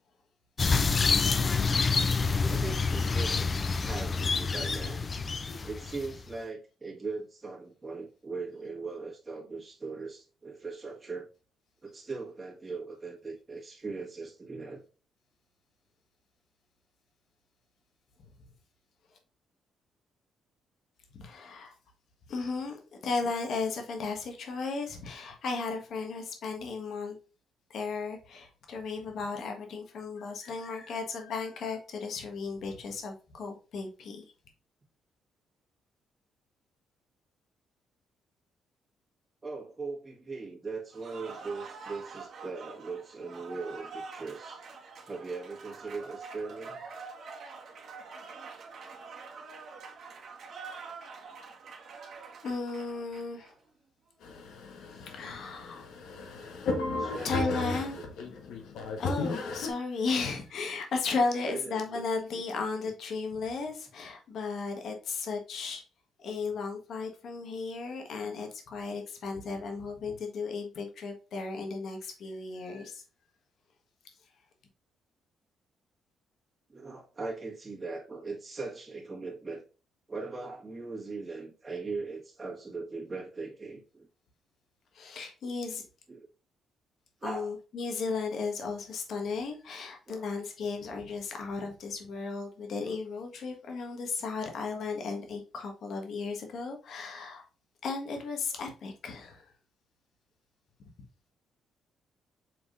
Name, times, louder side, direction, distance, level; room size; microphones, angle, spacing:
sound 1, 0.6-6.3, left 4 dB, 35° left, 0.5 m, -27 dB
voice 1, 2.5-5.1 5.6-11.3 11.8-14.8 39.4-44.6 45.1-46.8 56.9-57.7 58.0-58.1 61.4-62.0 62.3-62.4 76.7-79.6 80.1-84.1 86.1-86.3 87.2-87.5 90.1-90.3 92.8-92.9, right 4 dB, 25° right, 1.8 m, -40 dB
voice 2, 21.2-21.7 22.3-27.2 27.7-34.3 52.4-53.5 54.9-55.9 57.2-58.0 59.0-65.8 66.2-73.0 84.9-85.8 87.2-97.4 97.8-99.5, left 4 dB, 65° left, 1.4 m, -35 dB
Cheering / Applause, 40.9-53.5, right 4 dB, 60° right, 1.4 m, -46 dB
sound 2, 54.2-59.7, left 3 dB, 80° left, 1.1 m, -35 dB
5.9 x 3.6 x 2.5 m
cardioid pair, 90°, 0 cm